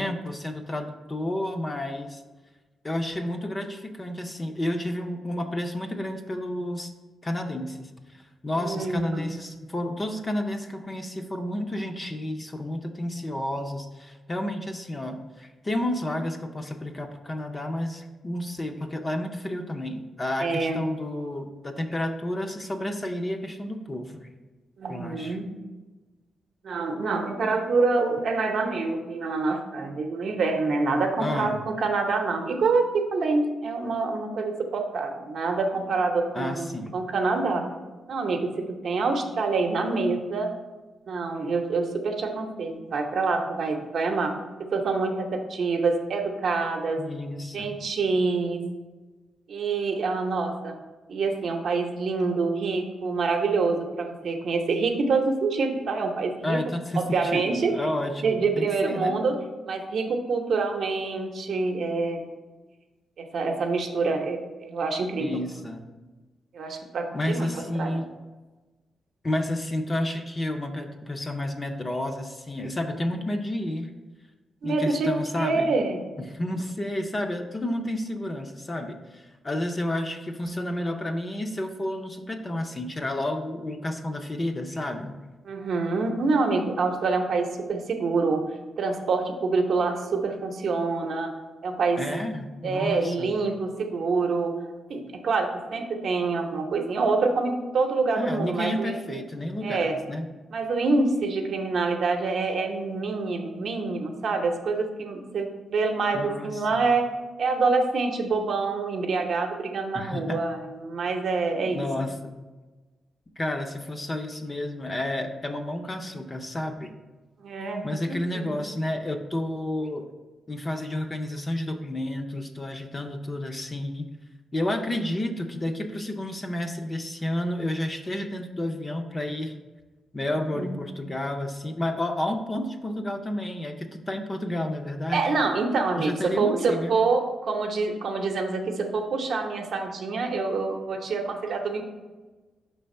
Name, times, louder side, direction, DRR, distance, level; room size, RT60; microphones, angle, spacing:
voice 1, 0.0-2.2 2.8-6.9 7.2-24.2 24.9-25.4 31.2-31.6 36.3-37.0 47.0-47.8 56.4-59.2 65.2-65.9 67.1-68.1 69.2-73.9 74.6-75.7 76.2-85.2 92.0-93.3 98.1-100.3 106.1-106.8 109.9-110.4 111.6-112.4 113.4-116.9 117.8-120.1 120.5-124.1 124.5-129.6 130.1-135.3 135.9-137.0, left 1 dB, 20° left, 4 dB, 0.5 m, -31 dB
voice 2, 8.6-9.3 20.4-20.8 24.8-25.5 26.6-37.6 38.1-40.5 41.1-44.4 44.7-47.0 47.5-48.6 49.5-50.8 51.1-56.6 57.0-57.7 58.2-59.4 59.7-62.3 63.2-65.4 66.5-67.9 74.6-76.0 85.4-88.4 88.8-91.3 91.6-92.0 92.6-94.5 94.9-99.2 99.6-100.0 100.5-107.1 107.4-111.8 117.4-118.6 130.5-130.7 135.1-141.8, right 4 dB, 60° right, 3 dB, 0.7 m, -26 dB
5.8 x 3.3 x 5.3 m, 1.2 s
wide cardioid pair, 145°, 0 cm